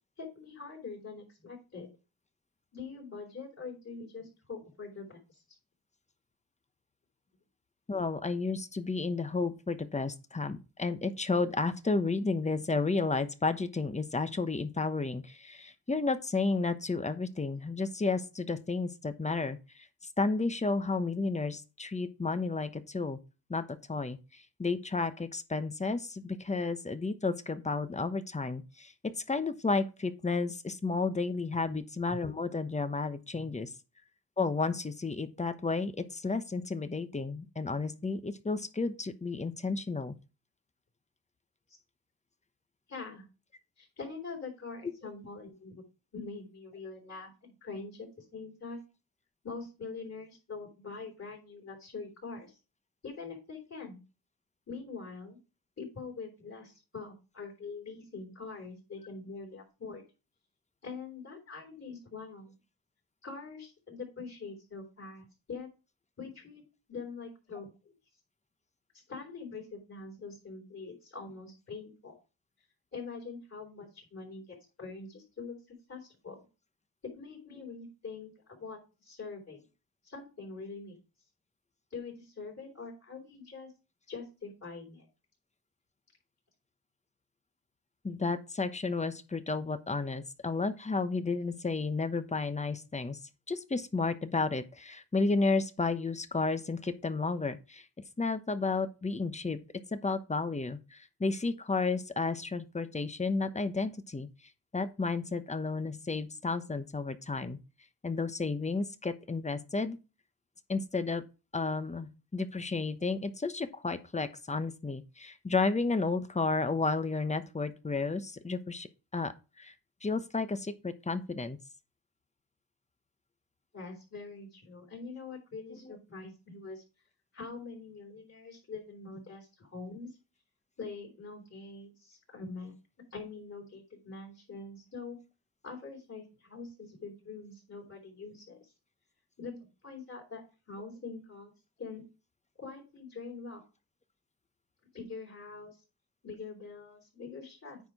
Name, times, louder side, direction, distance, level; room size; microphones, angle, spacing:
voice 1, 0.2-1.9 2.7-5.4 31.6-31.8 33.4-33.7 42.9-43.3 43.8-45.8 46.1-48.8 49.4-52.6 53.0-54.0 54.7-55.4 55.8-60.0 60.8-62.5 63.2-65.7 66.2-66.6 66.9-67.9 68.9-72.1 72.9-76.4 77.0-79.6 80.0-81.0 81.9-83.7 84.1-85.1 123.7-126.8 127.3-130.2 130.8-132.7 133.1-135.2 135.6-138.7 139.4-140.4 140.7-141.5 141.8-142.0 142.6-143.6 144.9-145.8 146.2-147.8, left 4 dB, 35° left, 4.2 m, -44 dB
voice 2, 7.9-19.6 20.2-23.2 23.5-24.2 24.6-28.9 29.3-33.7 34.4-40.1 88.0-93.2 93.5-97.8 98.2-99.6 99.9-104.3 104.7-107.6 108.0-110.0 110.7-111.2 111.5-118.9 119.1-119.3 119.6-119.7 120.0-121.6 125.8-126.0, left 3 dB, 15° left, 0.9 m, -32 dB
9.4 x 4.5 x 4.7 m
cardioid pair, 90°, 43 cm